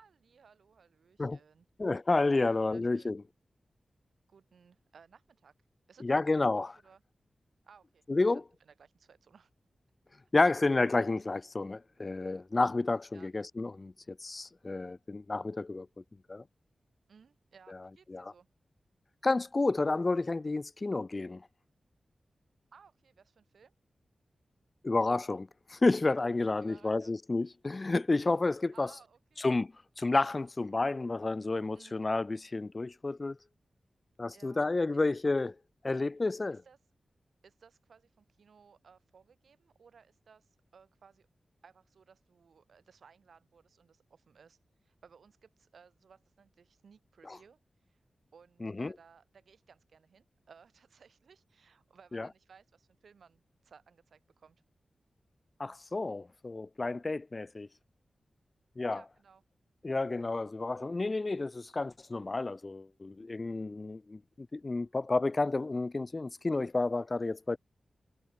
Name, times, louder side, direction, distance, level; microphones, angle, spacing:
voice 1, 0.0-1.7 2.4-3.2 4.3-5.5 5.9-6.2 6.8-7.0 7.6-8.0 8.3-9.5 13.1-13.3 17.1-18.5 22.7-23.7 26.6-27.2 28.7-29.5 31.7-32.0 34.3-34.6 34.9-35.0 36.5-36.8 37.4-41.3 41.6-47.6 47.8-48.0 48.3-54.6 58.9-59.4, right 6 dB, 80° right, 8.0 m, -60 dB
voice 2, 1.8-3.2 6.0-6.8 8.1-8.4 10.3-15.9 16.3-16.4 18.1-18.3 19.2-21.4 24.8-28.9 29.4-33.4 34.2-35.5 35.8-36.6 47.3-47.4 48.6-48.9 52.1-52.3 55.6-57.7 58.8-59.0 59.8-67.6, left 3 dB, 30° left, 0.8 m, -30 dB
wide cardioid pair, 120°, 0 cm